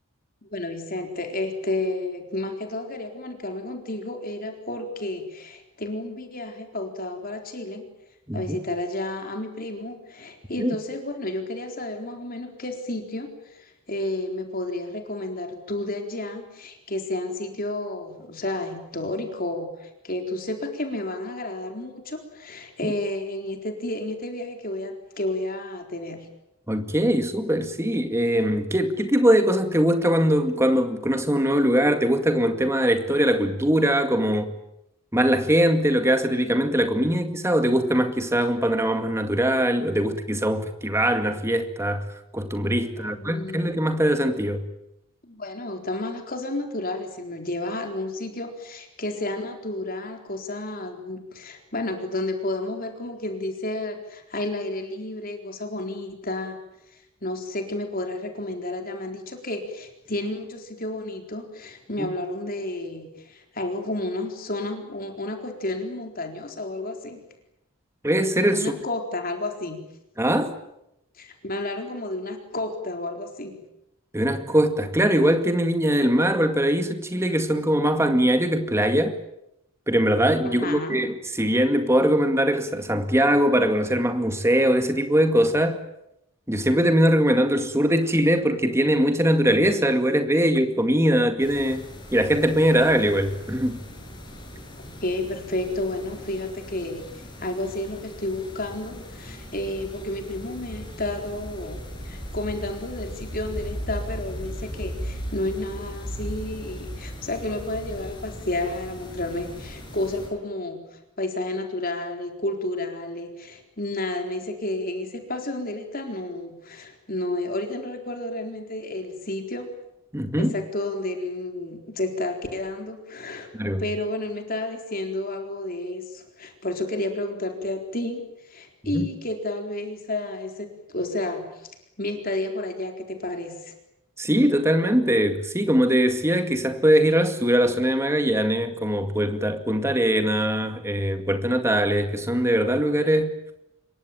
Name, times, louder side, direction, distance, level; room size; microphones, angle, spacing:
voice 1, 0.4-7.9 8.3-26.3 43.0-43.6 45.2-56.6 56.9-67.2 68.5-69.8 71.2-73.6 80.4-81.0 95.0-119.7 120.4-123.5 123.8-131.7 132.0-133.7, left 2 dB, 40° left, 4.1 m, -31 dB
voice 2, 26.7-34.5 35.1-42.1 42.3-44.6 62.0-62.1 68.0-68.7 70.2-70.5 74.1-79.2 79.9-85.8 86.5-91.8 92.1-93.8 120.1-120.6 123.5-123.8 128.9-129.1 134.2-143.3, equal, 10° right, 2.1 m, -21 dB
sound 1, 91.4-110.3, equal, 20° left, 6.7 m, -38 dB
26.5 x 23.0 x 9.2 m
head